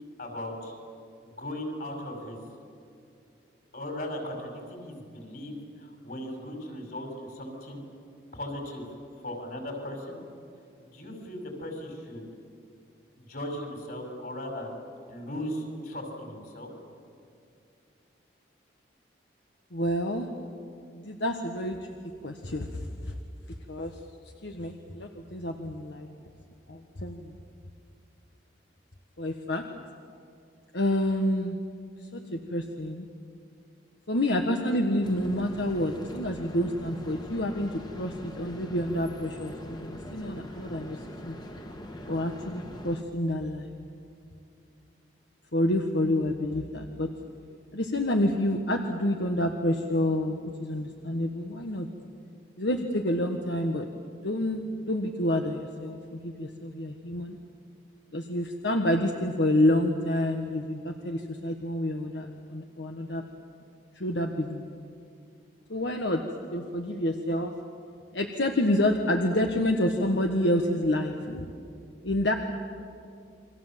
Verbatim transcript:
about going out of his, or rather contradicting his belief when it's going to result in something positive for another person, do you feel the person should judge himself, or rather lose trust in himself? Well, th- that's a very tricky question because, excuse me, a lot of things happen in life. I'll tell you for a fact. Um, such a person. For me, I personally believe no matter what, as long as you don't stand for it, you having to cross it or maybe under pressure or something, it's still not more than a skill or actually crossing that line. For real, for real, I believe that. But at the same time, if you had to do it under pressure, which is understandable, why not? It's going to take a long time, but don't don't be too hard on yourself. Forgive yourself. You're human. Because you've stand by this thing for a long time, you've impacted the society one way or another, or another through that belief. So why not? Then forgive yourself, except if it's not at the detriment of somebody else's life. In that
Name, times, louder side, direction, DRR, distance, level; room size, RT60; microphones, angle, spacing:
voice 1, 0.2-0.7 1.2-2.4 3.7-7.8 8.3-8.8 9.2-10.2 10.9-12.2 13.2-14.7 15.1-16.7, left 1 dB, 50° left, 2 dB, 5.8 m, -37 dB
voice 2, 19.7-20.3 20.9-21.9 22.2-23.1 23.7-24.0 24.4-26.1 26.7-27.4 29.2-29.6 30.7-31.6 32.1-33.1 34.1-41.0 41.2-41.4 42.1-43.7 45.5-47.1 47.7-51.9 52.6-53.8 54.2-57.4 58.1-63.2 63.9-64.6 65.7-66.2 66.5-67.5 68.1-71.5 72.0-72.3, left 1 dB, 75° left, 4 dB, 1.5 m, -28 dB
sound 1, 35.0-43.0, equal, 20° left, 1.7 m, -42 dB
29.5 x 24.0 x 7.6 m, 2.5 s
head